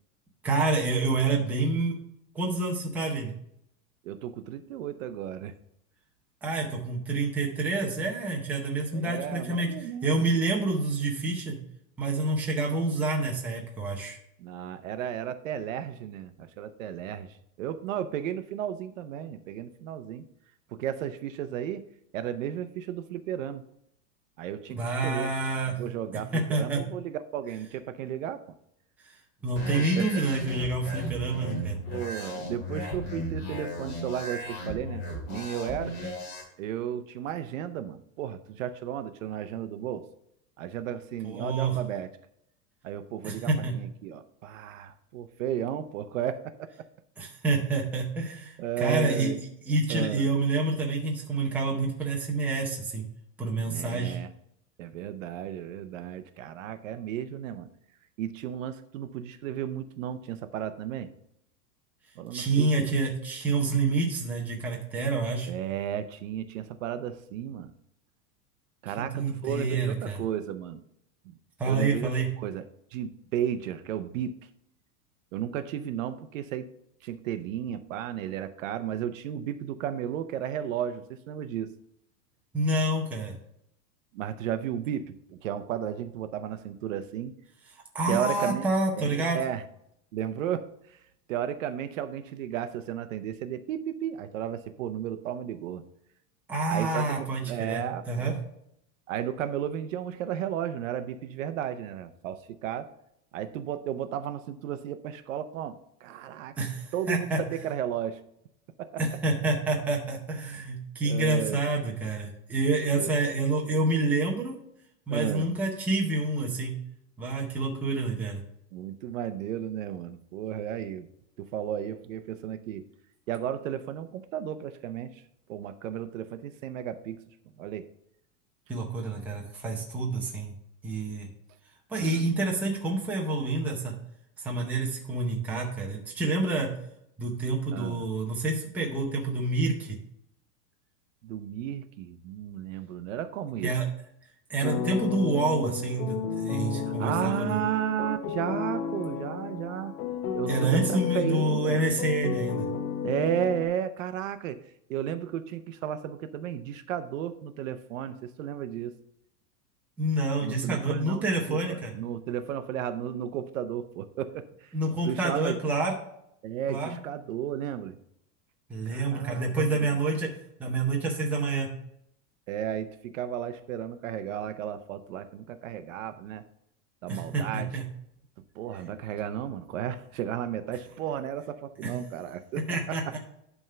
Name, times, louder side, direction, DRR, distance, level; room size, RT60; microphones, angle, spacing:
voice 1, 0.4-2.0 2.3-3.3 6.4-11.6 12.0-14.2 24.7-25.8 26.3-26.8 29.4-31.8 41.2-41.8 43.2-43.7 47.2-49.3 49.7-53.0 53.4-54.2 62.3-65.5 69.0-70.2 71.6-72.3 82.5-83.3 87.9-89.4 96.5-98.3 106.6-107.4 109.0-114.6 115.1-116.8 117.2-118.4 128.7-130.5 130.8-131.3 131.9-133.9 134.4-136.7 137.2-139.9 143.6-143.8 144.5-147.6 150.5-152.6 160.0-161.9 164.7-166.0 166.7-167.0 168.7-170.3 170.6-171.7 177.1-177.8 181.8-181.9 182.7-183.2, right 3 dB, 5° right, -2 dB, 0.6 m, -28 dB
voice 2, 4.0-5.5 8.9-10.2 14.4-17.3 17.6-20.2 20.7-21.8 22.1-23.6 24.4-25.3 25.7-28.4 29.6-30.1 31.9-35.0 35.3-36.0 36.6-40.1 40.6-42.1 42.8-43.5 43.7-46.7 48.6-49.4 49.9-50.3 53.6-54.3 54.8-57.7 58.2-61.1 62.2-62.7 65.5-67.7 68.8-70.8 71.3-71.4 71.6-74.3 75.3-76.7 77.0-81.7 84.1-87.3 88.1-88.7 89.0-89.6 90.1-91.0 91.3-95.8 96.7-98.3 99.1-102.9 103.3-106.5 106.9-108.2 108.8-109.0 111.0-111.6 112.9-113.1 115.1-115.5 118.7-121.1 121.4-122.8 123.3-125.2 125.5-127.2 127.6-127.8 131.9-132.2 137.7-138.1 141.2-143.7 146.9-149.9 150.3-151.9 153.0-154.6 154.9-158.9 160.4-164.7 165.0-165.6 166.4-168.0 168.9-170.0 172.5-176.4 177.0-177.7 178.5-182.6 182.9-183.2, right 10 dB, 60° right, 11 dB, 0.8 m, -34 dB
sound 1, 29.6-36.4, equal, 25° left, 2.2 m, -36 dB
sound 2, 144.6-153.6, left 7 dB, 75° left, 1.2 m, -32 dB
11.0 x 3.6 x 5.5 m, 0.74 s
supercardioid pair, 175°, 43 cm